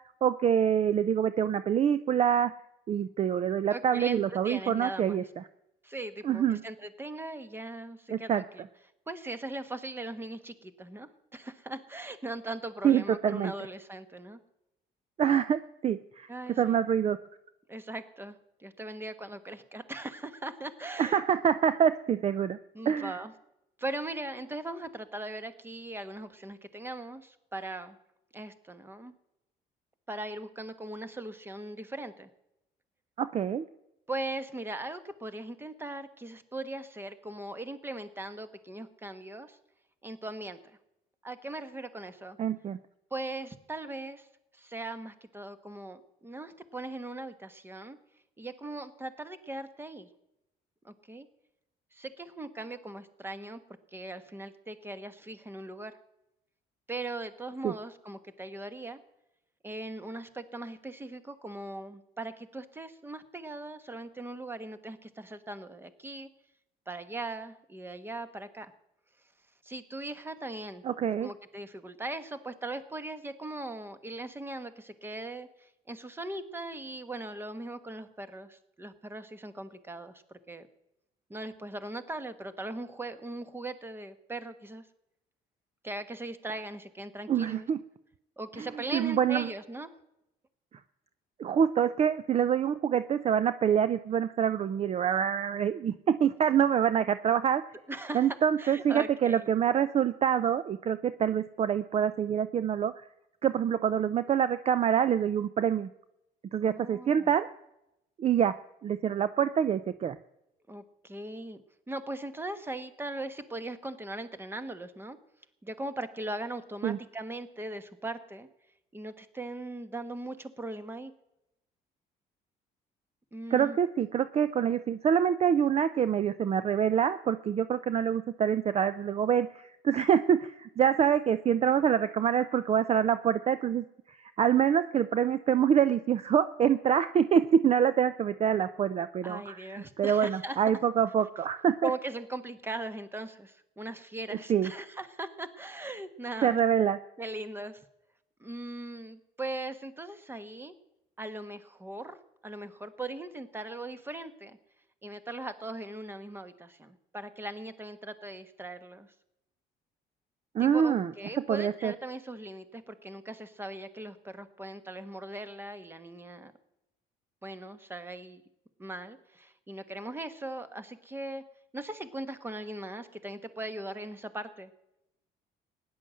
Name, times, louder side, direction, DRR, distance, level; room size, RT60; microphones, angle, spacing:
voice 1, 0.2-2.5 2.9-5.2 6.2-6.6 8.1-8.4 12.8-13.5 15.2-16.3 16.6-17.2 21.0-22.6 22.9-23.2 33.2-33.7 42.4-42.8 57.6-57.7 70.8-71.3 87.3-87.8 88.6-88.7 88.9-89.5 91.4-97.6 98.1-103.1 103.4-105.9 106.5-107.5 108.2-108.6 108.8-110.2 116.8-117.0 123.5-141.9 144.3-144.7 146.4-147.0 160.5-161.1 161.4-161.9, right 8 dB, 40° right, 14 dB, 0.5 m, -26 dB
voice 2, 3.7-5.3 5.8-8.7 9.1-14.4 16.3-16.8 17.7-21.2 22.7-23.3 23.8-28.0 28.3-29.1 30.1-32.3 34.1-39.6 40.0-40.6 41.2-42.4 43.1-44.3 44.5-48.0 48.4-50.1 50.8-51.3 51.9-53.6 53.9-56.0 56.9-59.0 59.6-66.3 66.9-68.7 69.6-70.8 71.2-80.7 81.3-84.9 85.8-87.7 88.4-89.9 97.9-99.5 106.6-107.3 110.7-111.6 111.9-115.2 115.6-118.5 118.9-121.1 123.3-123.8 139.2-140.6 141.8-146.6 147.2-147.8 148.4-150.7 151.2-152.2 152.4-154.6 155.0-159.1 160.6-166.5 167.4-168.4 168.8-171.4 171.7-174.7, right 2 dB, 15° right, 11 dB, 1.3 m, -39 dB
16.0 x 10.5 x 7.6 m, 0.87 s
cardioid pair, 110°, 17 cm